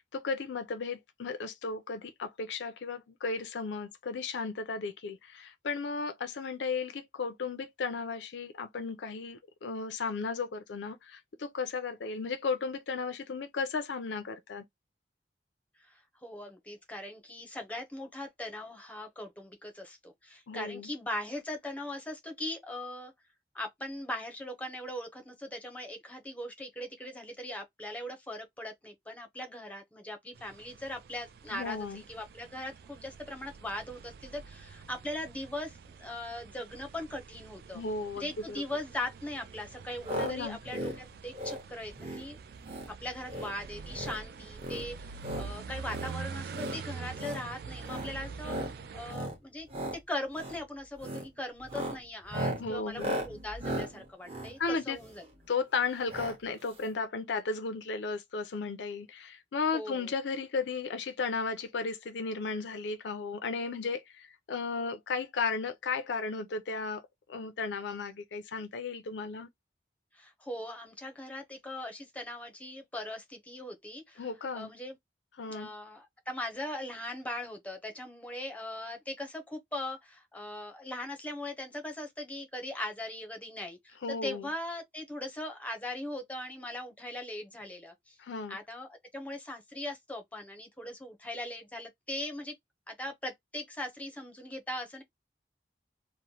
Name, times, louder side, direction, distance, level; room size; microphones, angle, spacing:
voice 1, 0.1-14.6 20.5-20.9 31.5-32.0 37.7-38.6 40.1-40.6 52.6-53.2 54.6-55.0 55.5-67.0 67.3-69.5 74.2-74.7 75.4-75.7 84.0-84.5 88.2-88.6, left 4 dB, 85° left, 0.5 m, -35 dB
voice 2, 15.8-23.1 23.5-37.8 38.2-42.4 43.0-49.7 49.9-55.2 59.7-60.1 70.1-74.3 74.5-75.0 75.5-88.1 88.5-92.5 92.9-95.0, left 1 dB, 10° left, 0.6 m, -40 dB
sound 1, 30.3-49.2, right 5 dB, 60° right, 0.3 m, -46 dB
sound 2, 40.0-40.3 40.6-41.0 41.3-41.6 42.0-42.2 42.6-42.9 43.2-43.5 43.9-44.2 44.6-45.5 45.8-46.1 46.5-46.8 47.1-47.4 47.8-48.1 48.4-48.7 49.1-49.4 49.7-50.0 50.3-50.6 51.0-51.3 51.6-55.3 56.1-56.4 56.6-56.7 56.9-57.0, right 1 dB, 35° right, 1.0 m, -37 dB
3.0 x 2.1 x 2.7 m
head